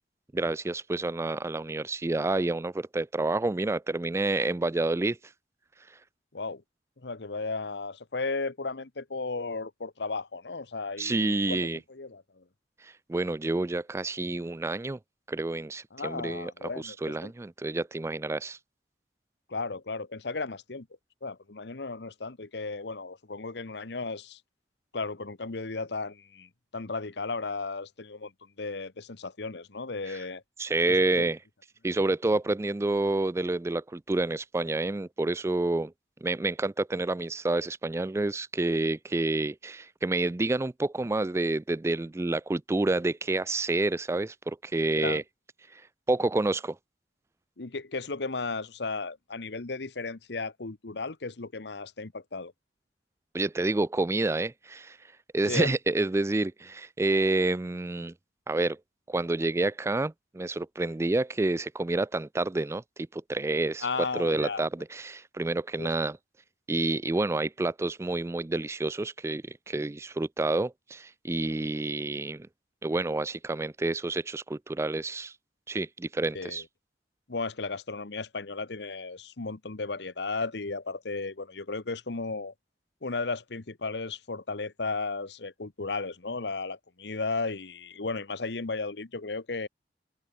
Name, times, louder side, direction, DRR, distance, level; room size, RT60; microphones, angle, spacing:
voice 1, 0.3-5.2 11.0-11.8 12.8-15.0 15.3-18.6 30.1-30.2 30.6-31.4 31.8-35.9 36.2-45.2 45.7-45.8 46.1-46.8 53.3-55.0 55.3-58.1 58.5-58.8 59.1-62.8 63.1-63.9 64.1-66.2 66.7-72.5 72.8-75.3 75.7-76.6, right 2 dB, 15° right, 0.3 m, -28 dB
voice 2, 7.0-12.4 15.9-17.3 19.5-20.9 21.2-24.4 24.9-30.4 30.9-31.3 45.0-45.2 47.6-52.5 55.5-55.7 63.8-64.6 65.8-65.9 76.3-76.6 77.3-82.5 83.0-89.7, left 3 dB, 70° left, 1.1 m, -35 dB
open air
head